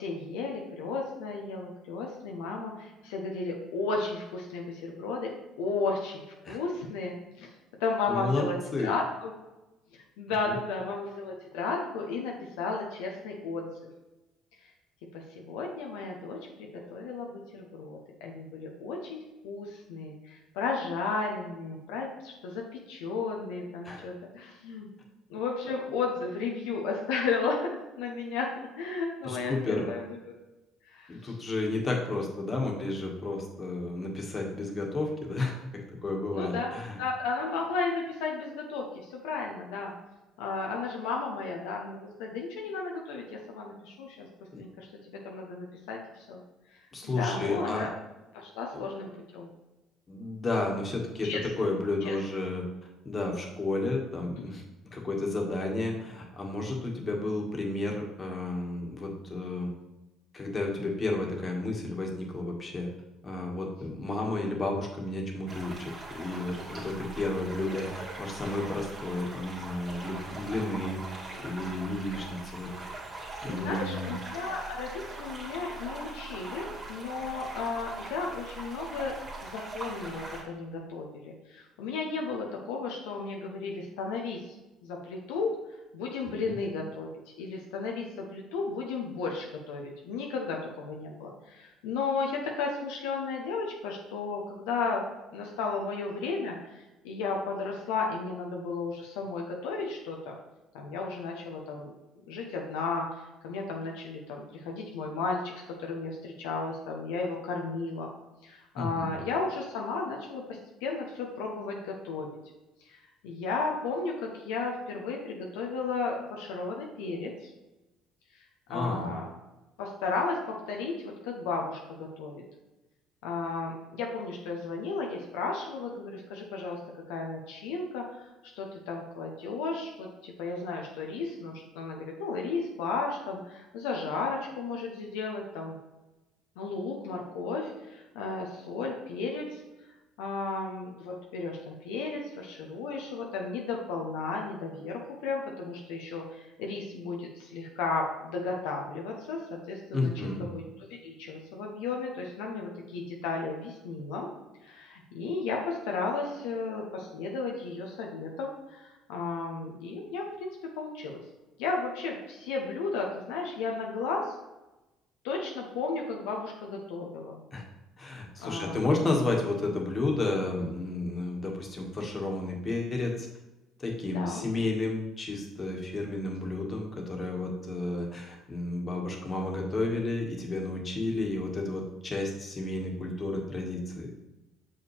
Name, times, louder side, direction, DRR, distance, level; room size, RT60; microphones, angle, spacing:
voice 1, 0.0-5.3 5.6-7.5 7.8-8.6 8.8-9.3 9.9-13.7 15.1-24.9 25.3-27.7 28.0-28.5 28.8-30.2 30.8-31.4 36.3-39.9 40.4-44.3 44.6-46.4 46.7-47.9 48.3-49.5 51.2-51.4 52.0-52.2 73.5-79.2 79.4-84.5 84.8-85.5 85.9-87.1 87.4-95.0 95.3-100.3 100.7-101.9 102.3-108.1 108.4-112.3 112.8-117.5 118.7-119.3 119.8-122.4 123.2-128.3 128.5-135.8 136.6-139.6 140.2-150.6 151.0-154.3 154.6-161.2 161.6-164.3 165.2-167.4 168.4-168.9 174.1-174.5, left 4 dB, 85° left, 0 dB, 0.8 m, -34 dB
voice 2, 8.1-8.4 8.7-8.9 23.8-24.1 29.2-29.9 31.1-37.0 44.5-44.6 46.9-47.9 48.7-48.9 50.1-52.6 53.0-54.6 54.9-59.7 60.3-62.9 63.2-71.2 71.4-72.7 73.4-74.1 108.7-109.1 118.7-119.1 149.9-150.4 167.5-167.6 168.0-173.3 173.8-184.1, left 2 dB, 35° left, 0 dB, 1.7 m, -32 dB
sound 1, 65.5-80.4, right 2 dB, 35° right, 2.3 m, -41 dB
6.6 x 5.5 x 3.3 m, 1.0 s
supercardioid pair, 70°, 0 cm